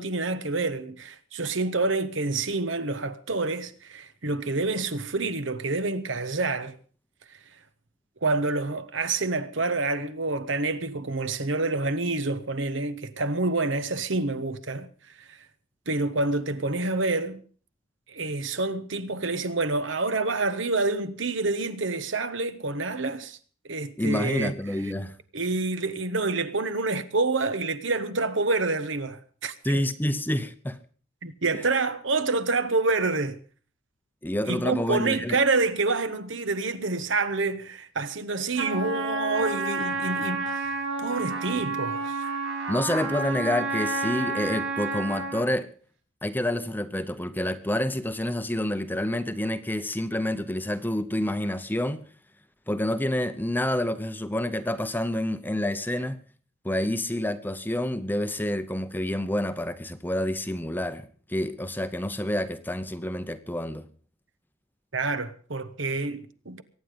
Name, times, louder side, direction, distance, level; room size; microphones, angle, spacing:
voice 1, 0.0-6.8 7.3-7.4 8.2-14.9 15.2-15.4 15.9-17.4 18.1-23.4 23.6-24.5 25.3-29.8 31.2-33.4 34.4-42.2 64.9-66.6, right 3 dB, 65° right, 1.2 m, -28 dB
voice 2, 24.0-25.2 29.6-30.8 34.2-35.4 42.7-45.7 46.2-52.0 52.7-56.2 56.6-61.0 61.3-63.8, left 1 dB, 10° left, 0.8 m, -28 dB
Trumpet, 38.5-45.5, right 3 dB, 85° right, 5.9 m, -30 dB
23.5 x 9.4 x 5.1 m
head